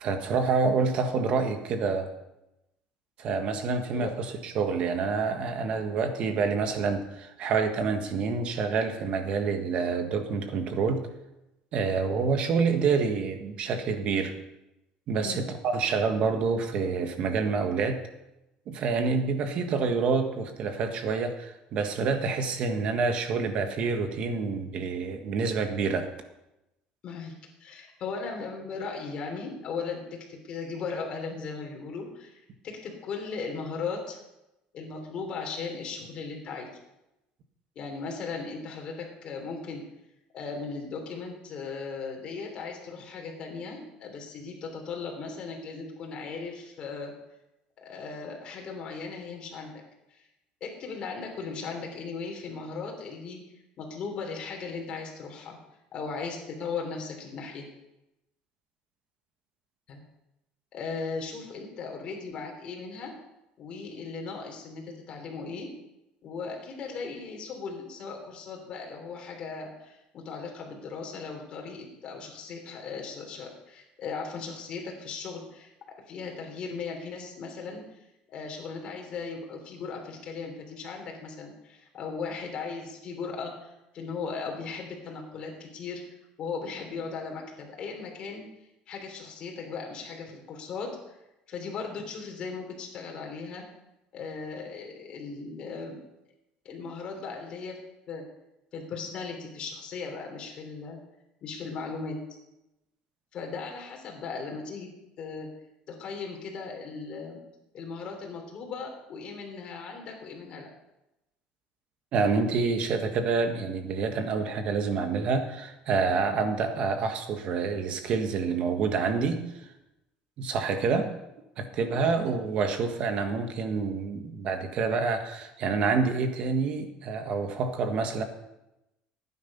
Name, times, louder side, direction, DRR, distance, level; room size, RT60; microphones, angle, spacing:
voice 1, 0.0-2.1 3.2-11.1 11.7-14.3 15.1-18.0 18.7-26.1 112.1-119.4 120.4-121.1 121.6-128.2, right 4 dB, 40° right, 6 dB, 1.6 m, -27 dB
voice 2, 27.0-27.3 27.6-34.2 34.7-36.7 37.7-39.8 40.3-47.2 47.8-49.8 50.1-50.3 50.6-53.4 53.8-55.6 55.9-57.7 59.9-60.0 60.7-63.1 63.6-65.7 66.2-75.7 76.1-86.0 86.4-88.4 88.9-91.2 91.5-93.6 94.1-96.0 96.6-97.8 98.1-98.2 98.7-101.0 101.4-102.2 103.3-104.9 105.2-105.5 105.9-107.4 107.7-110.7 121.9-122.2, left 4 dB, 35° left, 1 dB, 3.4 m, -37 dB
18.0 x 9.9 x 5.5 m, 0.92 s
cardioid pair, 180°, 3 cm